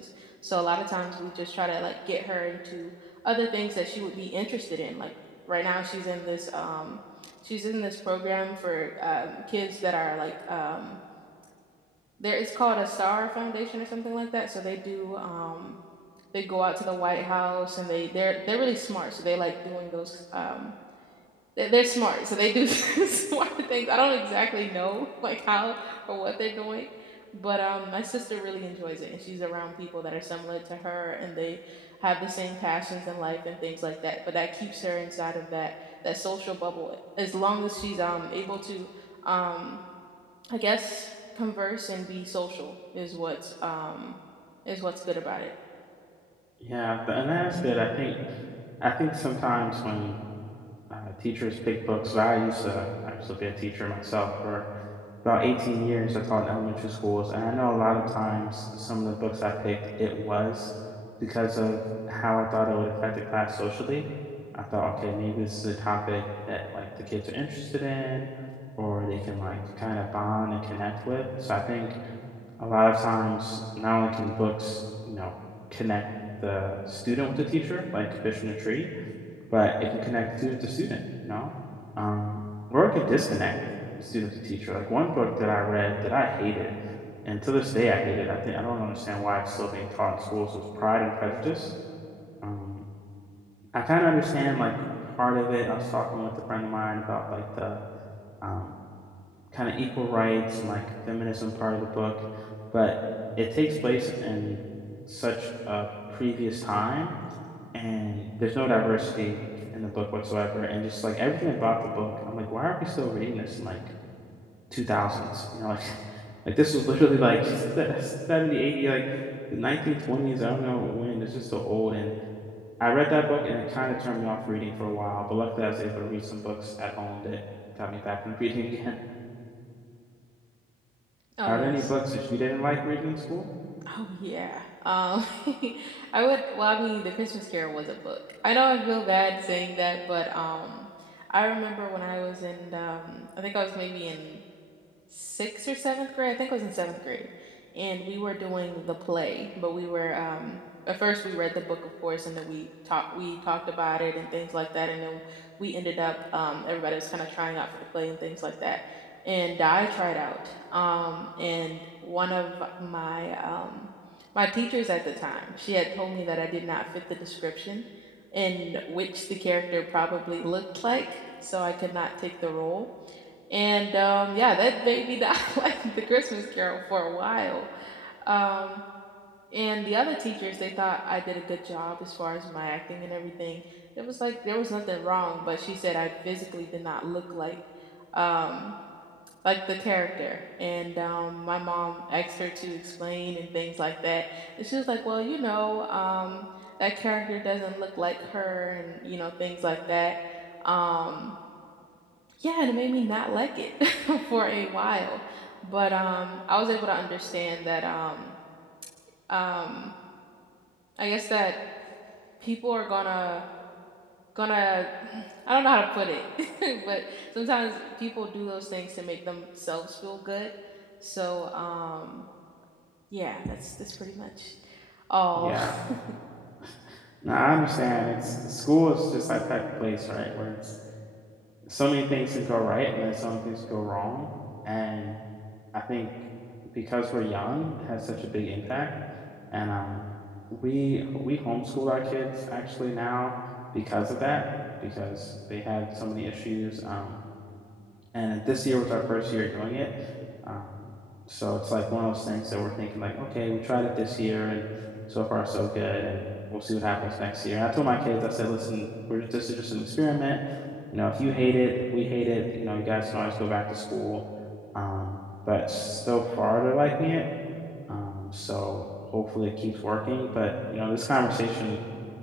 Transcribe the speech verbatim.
So a lot of times we just try to like get her into other things that she would be interested in. Like right now she's in this um, she's in this program for um, kids that are like um, there. It's called a STAR Foundation or something like that. So they do um, they go out to the White House and they they're they're really smart. So they like doing those. Um, They're smart, so they do smart things. I don't exactly know like how or what they're doing, but um, my sister really enjoys it, and she's around people that are similar to her, and they have the same passions in life and things like that. But that keeps her inside of that that social bubble as long as she's um able to, um, I guess, converse and be social is what's um is what's good about it. Yeah, th- and that's good. I think I think sometimes when uh, teachers pick books, I used to I used to be a teacher myself for about eighteen years. I taught in elementary schools, and I know a lot of times some of the books I picked, it was because of how I thought it would affect the class socially. I thought, okay, maybe this is a topic that like the kids are interested in, or they can like kind of bond and connect with. So I think a lot of times not only can books, you know, connect the student with the teacher, like fish in a tree, but it can connect to the student, you know, um, or it could disconnect student to teacher. Like one book that I read that I hated, and to this day I hate it. I think I don't understand why it's still being taught in schools. Was Pride and Prejudice. Um, I kind of understand like part of it. I was talking with a friend of mine about like the um, kind of equal rights and like feminism part of the book, but it takes place in such a previous time, and there's no diversity in the book whatsoever, and just like everything about the book, I'm like, why are we still reading this in like two thousands? You know, like like this was literally like seventy, eighty, like the nineteen twenties. I don't know when. It's just so old, and I read that book and it kind of turned me off reading for a while. But luckily, I was able to read some books at home that got me back into reading again. Oh Are there any yes. books that you didn't like reading in school? Oh yeah. Um, I would. Well, I mean, The Christmas Carol was a book. I know I feel bad saying that, but um, I remember when I was in. Um, I think I was maybe in sixth or seventh grade. I think I was in seventh grade, and we were doing the play. But we were um, at first we read the book, of course, and then we talked. We talked about it and things like that, and then we ended up. Um, everybody was kind of trying out for the play and things like that, and I tried out. Um, and one of my um, my teachers at the time, she had told me that I did not fit the description in which the character probably looked like, so I could not take the role. And um, yeah, that made me not like the Christmas Carol for a while. Um, and the other teachers, they thought I did a good job as far as my acting and everything. It was like there was nothing wrong, but she said I physically did not look like um, like the character. And um, my mom asked her to explain and things like that. And she was like, well, you know, um, that character doesn't look like her and, you know, things like that. Um, yeah, and it made me not like it for a while. But um, I was able to understand that um, um, I guess that people are gonna gonna I don't know how to put it, but sometimes people do those things to make themselves feel good. So um, yeah, that's that's pretty much all. Yeah. No, I understand. It's school is just that type of place, right? Where it's so many things can go right and then so many things go wrong. And I think because we're young, it has such a big impact. And um, we we homeschool our kids actually now because of that, because they had so many issues. Um, and this year was our first year doing it. Um, so it's like one of those things that we're thinking like, okay, we tried it this year and so far so good, and we'll see what happens next year. And I told my kids, I said, listen, we're, this is just an experiment. You know, if you hate it, if we hate it, you know, you guys can always go back to school. Um, but so far they're liking it. Um, so hopefully it keeps working. But, you know, this conversation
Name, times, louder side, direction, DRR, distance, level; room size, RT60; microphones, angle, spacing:
voice 1, 0.0-5.1 5.5-11.0 12.2-15.7 16.3-20.7 21.6-39.8 40.5-41.1 41.3-44.1 44.7-45.5 131.4-131.9 133.9-138.2 138.4-144.4 145.1-150.6 150.9-157.7 157.9-163.9 164.2-178.8 179.5-188.7 189.4-201.3 202.4-208.3 209.3-209.9 211.0-211.6 212.4-213.4 214.3-220.5 221.0-222.2 223.1-225.8, right 3 dB, 25° right, 6 dB, 1.2 m, -29 dB
voice 2, 46.6-48.5 48.8-50.2 50.9-54.8 55.2-60.7 61.2-61.8 62.1-64.0 64.7-68.3 68.8-72.1 72.6-74.8 75.1-75.3 75.7-76.0 76.4-79.1 79.5-81.0 81.3-81.5 82.0-82.4 82.7-83.5 84.0-86.7 87.2-91.7 92.4-92.8 93.7-94.7 95.0-97.8 98.4-98.7 99.5-103.0 103.4-104.6 105.1-107.1 107.7-109.4 109.7-113.8 114.7-119.2 119.5-122.1 122.8-127.4 127.8-128.9 131.5-133.5 225.4-225.7 226.6-230.7 231.7-234.3 234.6-235.1 235.7-236.1 236.7-238.9 239.5-240.0 240.5-243.3 243.7-244.4 244.8-247.1 248.1-250.1 250.5-250.9 251.3-254.8 255.1-260.6 260.9-264.2 264.7-265.2 265.5-267.3 267.9-268.8 269.1-271.8, equal, 5° right, -2 dB, 2.4 m, -28 dB
29.5 x 18.0 x 8.1 m, 2.6 s
cardioid pair, 90°, 20 cm